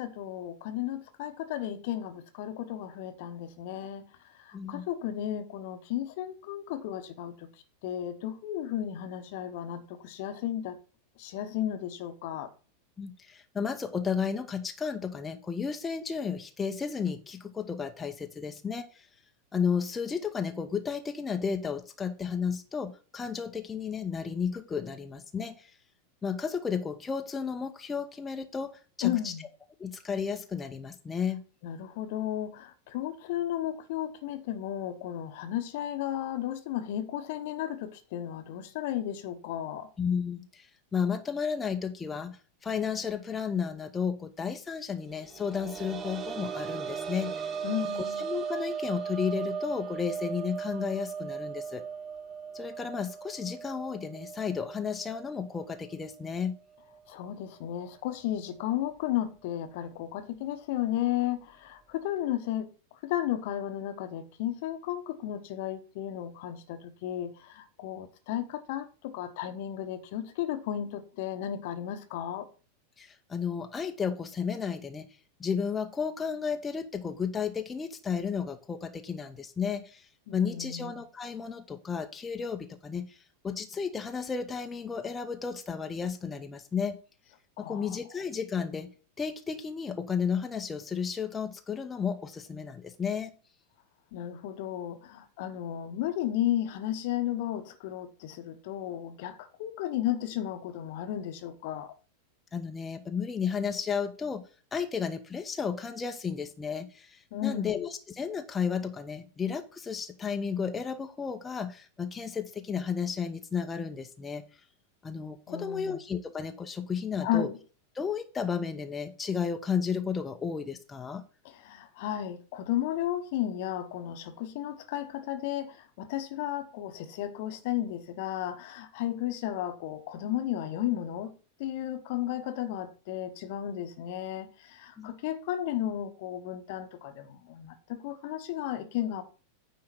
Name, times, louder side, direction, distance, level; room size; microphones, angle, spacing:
voice 1, 0.0-4.0 4.4-7.5 7.8-10.8 11.2-12.5 29.0-29.4 31.6-39.9 47.6-48.2 57.1-62.7 63.0-72.5 80.3-80.9 87.6-88.0 94.1-101.9 107.3-107.7 115.5-116.0 117.2-117.6 121.4-131.3 131.6-139.2, left 12 dB, 50° left, 0.9 m, -34 dB
voice 2, 4.5-4.9 13.0-19.1 19.5-25.7 26.2-28.7 29.0-29.3 29.8-31.4 40.0-47.5 48.2-51.8 52.5-56.5 73.0-75.1 75.4-87.0 87.6-88.9 89.2-93.3 102.5-104.4 104.7-114.4 115.0-117.5 118.0-121.2 135.0-135.1, left 6 dB, 15° left, 0.7 m, -33 dB
sound 1, 45.1-56.6 56.9-57.0 58.6-58.7, right 6 dB, 25° right, 0.8 m, -38 dB
9.5 x 3.8 x 6.0 m
figure-of-eight pair, 90°, 0 cm